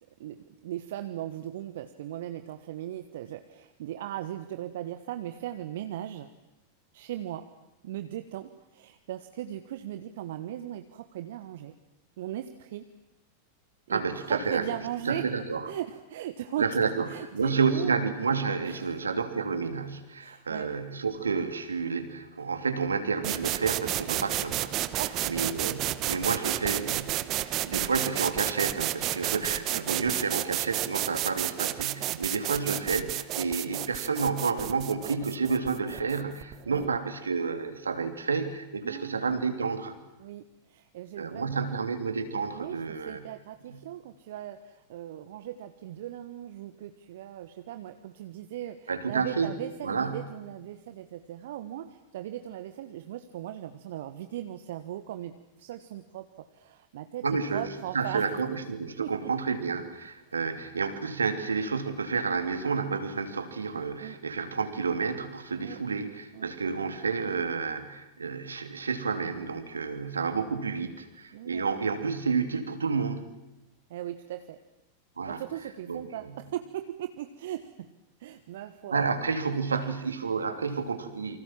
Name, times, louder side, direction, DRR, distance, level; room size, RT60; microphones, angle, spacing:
voice 1, 0.2-6.3 6.9-7.5 7.8-11.7 12.2-12.9 13.9-15.3 15.7-18.0 18.6-18.9 20.2-20.7 25.0-25.4 32.0-32.2 36.6-36.9 38.8-39.2 40.2-41.8 42.5-58.3 59.0-59.3 64.0-64.2 65.6-65.8 66.3-66.5 71.3-71.7 73.9-74.6 75.3-77.9 78.2-79.1 79.7-79.8, right 12 dB, 55° right, 9 dB, 1.4 m, -38 dB
voice 2, 13.9-14.6 15.0-15.7 16.6-17.1 17.3-24.8 25.3-39.9 41.2-43.3 43.7-43.8 48.9-49.5 49.8-50.2 57.2-57.7 57.9-73.3 75.2-75.4 75.9-76.4 78.9-81.4, right 5 dB, 75° right, 8 dB, 2.9 m, -30 dB
sound 1, 23.2-37.0, right 15 dB, 35° right, 1.2 m, -32 dB
29.0 x 25.0 x 7.5 m, 0.97 s
figure-of-eight pair, 90°, 0 cm